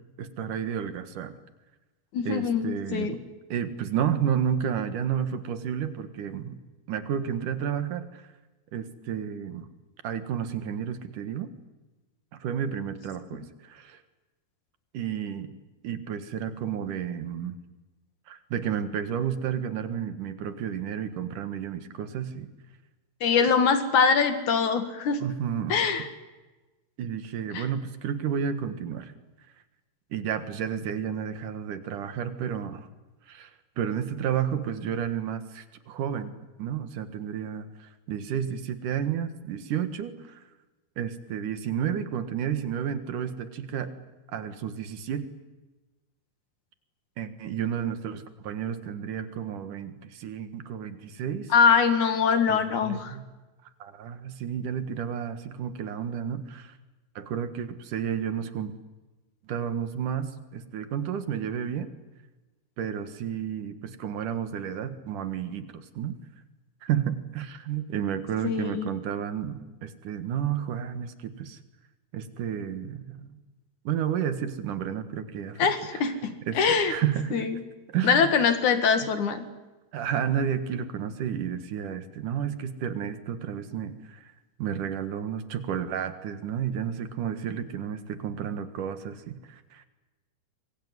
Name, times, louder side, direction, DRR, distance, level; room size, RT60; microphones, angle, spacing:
voice 1, 0.2-1.3 2.2-3.1 3.5-6.6 6.9-8.3 8.7-9.7 10.0-11.5 12.3-14.0 14.9-15.5 15.8-17.6 18.3-22.5 25.2-25.8 27.0-29.1 30.1-32.9 33.3-33.5 33.8-36.3 36.6-40.4 41.0-44.0 44.3-45.3 47.2-51.5 52.5-53.3 53.8-56.7 57.2-58.7 59.4-61.9 62.8-66.2 66.8-71.6 72.1-73.4 73.8-75.7 76.5-76.6 76.9-77.4 77.9-78.3 79.9-84.3 84.6-89.9, right 8 dB, 60° right, 10 dB, 2.8 m, -31 dB
voice 2, 2.1-3.2 23.2-25.3 25.7-26.1 27.5-27.7 51.5-53.2 68.4-68.9 75.6-76.9 77.3-77.6 78.0-79.4, left 6 dB, 55° left, 9 dB, 2.9 m, -23 dB
26.0 x 22.5 x 9.6 m, 1.1 s
omnidirectional pair, 4.6 m